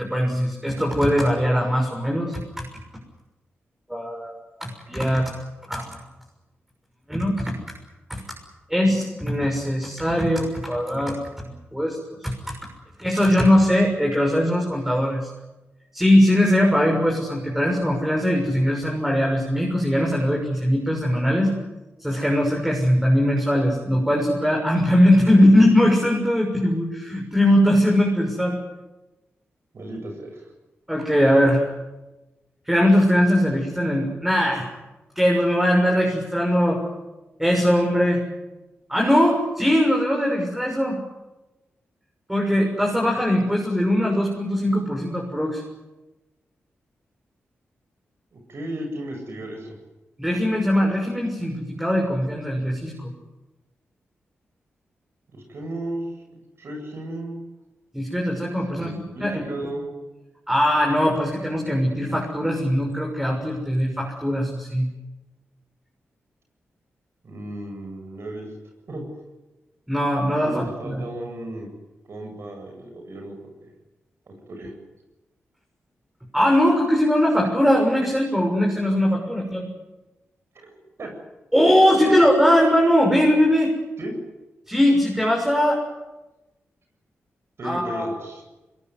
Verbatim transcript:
paréntesis, esto puede variar a más o menos. Variar a menos. Es necesario pagar impuestos. Eso yo no sé, de que los son los contadores. Sí, sí es necesario pagar impuestos, aunque trabajes como freelancer y tus ingresos sean variables. En México, si ganas alrededor de quince mil pesos semanales, estás generando cerca de sesenta mil mensuales, lo cual supera ampliamente el mínimo exento de tribu tributación ante el S A T. Maldita sea. Ok, a ver. Finalmente los freelancers se registran en... Nah, que me van a andar registrando eso, hombre. Ah, no, sí, nos debemos de registrar eso. Porque tasa baja de impuestos del uno al dos punto cinco por ciento aprox. Ok, hay que investigar eso. Régimen se llama régimen simplificado de confianza del Recisco. Buscamos régimen. Inscríbete al S A T como persona física. Ah, no, pues es que tenemos que emitir facturas y no creo que Outlier te dé facturas o sí. Mm, no he visto. No, no da factura. Ah, no, creo que sí va una factura, un Excel, pero un Excel no es una factura, claro. ¡Oh, sí te lo da, hermano! Ve, ve, ve, ve. ¿Sí? Sí, si te vas a... a...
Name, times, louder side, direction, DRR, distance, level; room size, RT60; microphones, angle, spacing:
voice 1, 0.0-2.6 3.9-5.3 5.7-5.9 7.1-7.5 8.1-8.2 8.7-12.0 12.2-12.5 13.0-15.3 15.9-21.5 22.0-28.6 30.9-31.6 32.7-34.7 35.1-36.8 37.4-38.2 38.9-41.0 42.3-45.6 50.2-53.1 57.9-58.9 59.2-59.4 60.5-64.9 69.9-71.0 76.3-79.7 81.5-83.7 84.7-85.8 87.6-88.1, equal, 5° right, 0 dB, 6.7 m, -20 dB
voice 2, 29.7-30.4 48.3-49.8 55.3-57.4 58.7-59.9 67.2-68.5 68.9-69.0 70.4-71.7 72.1-73.4 74.5-74.7 80.5-81.1 82.0-82.1 84.0-84.1 87.6-88.4, right 1 dB, 65° right, 3 dB, 8.0 m, -34 dB
22.0 x 21.5 x 9.7 m, 1.1 s
cardioid pair, 50°, 5 cm